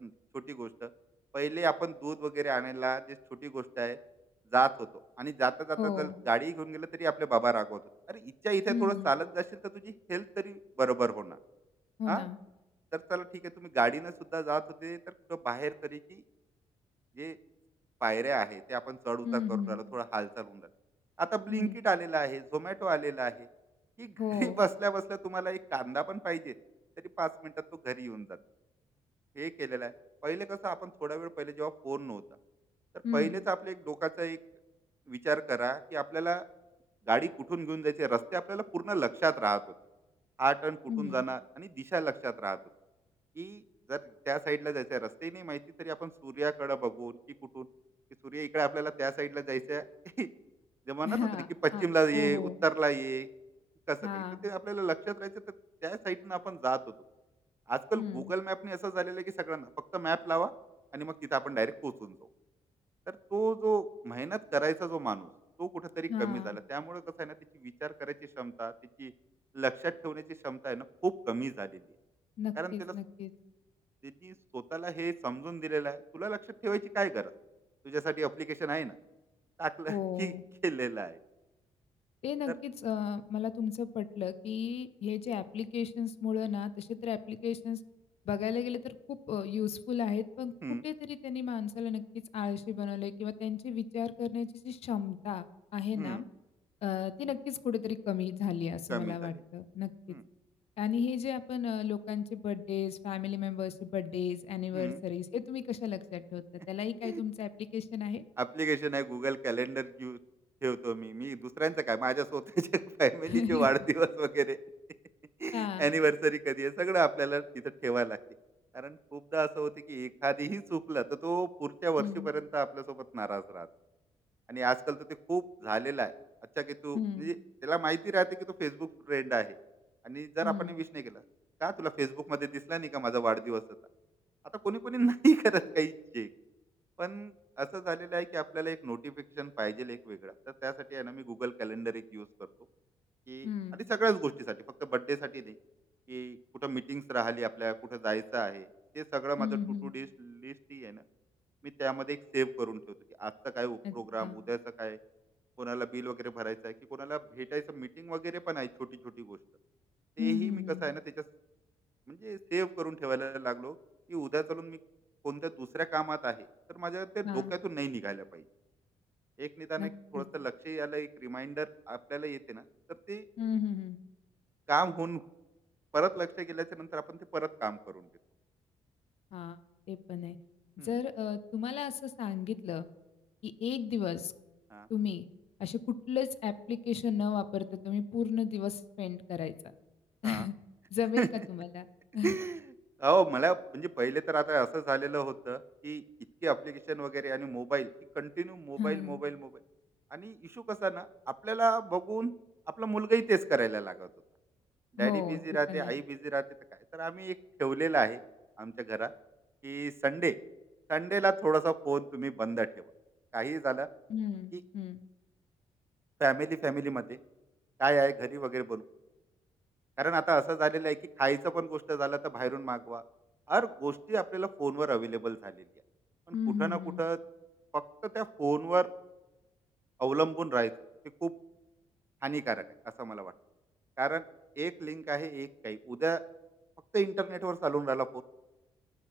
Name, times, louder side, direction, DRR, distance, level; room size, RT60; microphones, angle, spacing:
voice 1, 0.0-0.9 1.3-4.0 4.5-4.9 5.2-7.8 8.1-11.4 12.1-12.3 12.9-15.0 15.3-16.2 17.2-17.4 18.0-20.6 21.2-23.5 24.0-26.5 27.2-27.5 27.8-28.4 29.4-29.9 30.2-32.2 33.1-34.4 35.1-36.5 37.1-39.6 40.4-42.6 43.4-43.6 43.9-47.2 47.5-47.7 48.2-49.9 50.2-50.3 50.9-51.2 51.6-53.3 53.9-55.3 55.8-56.8 57.7-60.5 60.9-62.2 63.1-65.3 65.6-67.3 67.6-68.7 69.0-69.1 69.5-71.8 72.6-72.9 74.0-77.3 77.8-78.9 79.6-80.3 80.6-81.2 82.5-82.6 90.6-90.8 96.0-96.2 98.9-99.3 104.7-105.0 107.0-107.2 108.4-110.2 110.6-114.6 115.4-118.2 118.7-123.7 124.5-125.0 125.3-126.1 126.6-127.3 127.6-129.6 130.0-131.2 131.6-133.6 134.6-136.3 137.0-140.3 140.6-142.3 143.3-143.5 143.9-145.6 146.1-148.7 148.9-149.5 149.9-151.0 151.8-152.8 153.2-155.0 155.6-159.4 160.2-161.0 162.1-163.8 164.1-164.8 165.2-166.5 166.7-168.4 169.4-172.6 173.1-173.3 174.7-175.2 175.9-178.1 180.8-180.9 184.7-184.9 190.2-190.4 191.2-191.3 192.2-192.6 193.0-196.0 196.4-197.9 198.2-199.5 200.1-202.3 202.8-204.1 205.0-206.5 206.9-208.2 208.6-209.1 209.6-210.4 210.9-212.7 213.3-213.9 214.5-214.6 216.2-217.2 217.8-218.8 220.0-223.0 223.5-225.6 226.3-227.2 227.7-228.9 230.0-230.7 231.2-231.3 232.2-232.6 233.0-233.3 234.0-234.2 234.6-236.2 236.9-238.2, right 3 dB, 20° right, 16 dB, 0.4 m, -32 dB
voice 2, 5.8-6.2 8.7-9.1 12.0-12.4 19.2-19.8 21.5-21.8 24.2-24.6 33.0-33.4 40.9-41.2 51.0-51.5 51.7-51.8 52.1-52.6 54.0-54.4 57.9-58.3 66.1-66.6 72.4-73.3 79.9-80.4 82.2-87.8 88.3-92.0 92.3-96.3 96.8-100.2 100.8-108.2 113.3-113.7 115.5-115.9 122.0-122.3 126.9-127.3 130.4-130.7 143.4-143.8 149.4-149.9 153.8-154.4 160.2-160.8 167.2-167.5 169.8-170.3 173.4-174.0 179.3-179.6 179.9-180.4 180.8-182.9 183.4-184.3 184.9-185.3 185.6-189.5 190.2-190.5 190.9-191.9 192.1-192.4 198.8-199.2 205.0-205.4 205.7-205.9 214.1-215.0 226.3-227.0, left 8 dB, 60° left, 15 dB, 0.6 m, -34 dB
10.5 x 6.0 x 5.9 m, 1.1 s
cardioid pair, 100°, 12 cm